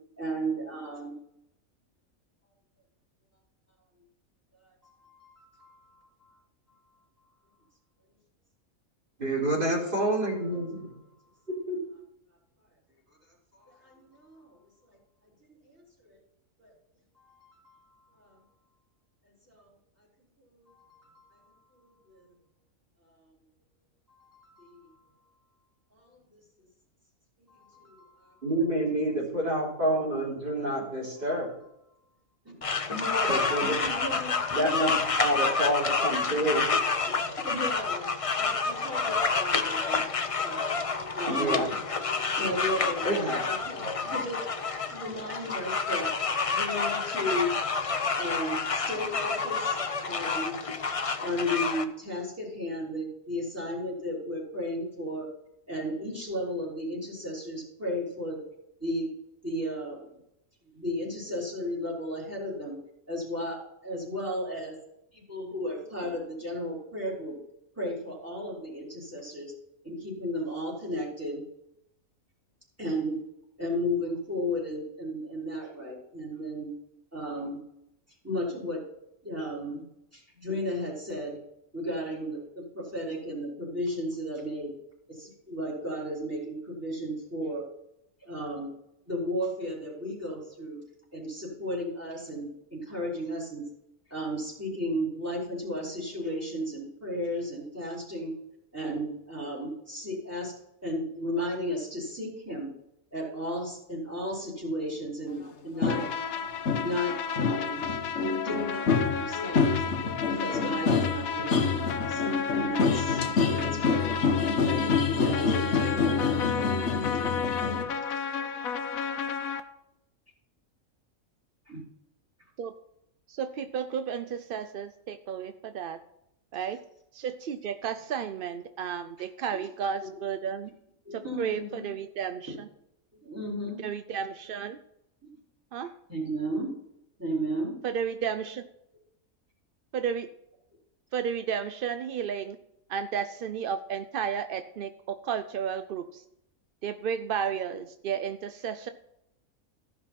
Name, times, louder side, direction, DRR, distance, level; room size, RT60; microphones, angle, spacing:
voice 1, 0.2-1.1 4.6-6.4 10.5-11.0 13.6-15.0 15.7-16.2 16.6-16.7 17.2-18.4 19.5-19.7 20.4-22.3 23.0-23.1 24.1-25.0 25.9-26.4 27.5-28.4 32.4-32.6 32.9-33.5 33.8-34.3 37.2-38.1 38.4-40.0 40.3-40.7 41.1-41.6 41.9-42.0 42.4-43.2 43.5-44.4 44.9-46.1 46.5-47.6 48.2-50.6 51.2-55.3 55.7-58.4 58.8-59.1 59.4-60.2 60.7-62.8 63.1-64.7 65.1-67.4 67.8-69.5 69.8-71.4 72.8-73.2 73.6-76.7 77.1-77.6 78.2-78.8 79.2-79.8 80.1-81.4 81.7-84.7 85.1-87.6 88.2-88.7 89.1-90.8 91.1-93.6 94.1-98.3 98.7-100.5 100.8-102.7 103.1-106.0 106.8-107.8 108.4-109.8 110.3-114.1 114.6-114.8 115.2-116.2 117.1-117.4 118.1-118.3 121.7-121.8 131.0-131.9 133.2-133.8 136.1-136.7 137.2-137.8, equal, 10° right, -4 dB, 4.3 m, -34 dB
voice 2, 9.2-10.9 11.7-11.8 28.4-31.5 33.3-33.7 34.5-36.6 41.3-41.7 43.1-43.4 43.8-43.9, right 1 dB, 40° right, -4 dB, 3.5 m, -28 dB
sound 1, 32.6-51.8, left 4 dB, 35° left, 0.5 m, -29 dB
sound 2, 105.8-106.1 106.7-106.9 107.4-117.8, left 5 dB, 55° left, 1.4 m, -27 dB
sound 3, 105.9-119.6, left 6 dB, 85° left, 1.3 m, -33 dB
voice 3, 123.3-126.0 126.5-126.8 127.1-130.7 131.1-132.7 133.8-134.8 135.7-135.9 137.8-138.6 139.9-140.3 141.1-142.6 142.9-146.2 146.8-148.9, right 7 dB, 60° right, 10 dB, 0.5 m, -32 dB
15.0 x 6.0 x 5.7 m, 0.80 s
omnidirectional pair, 1.5 m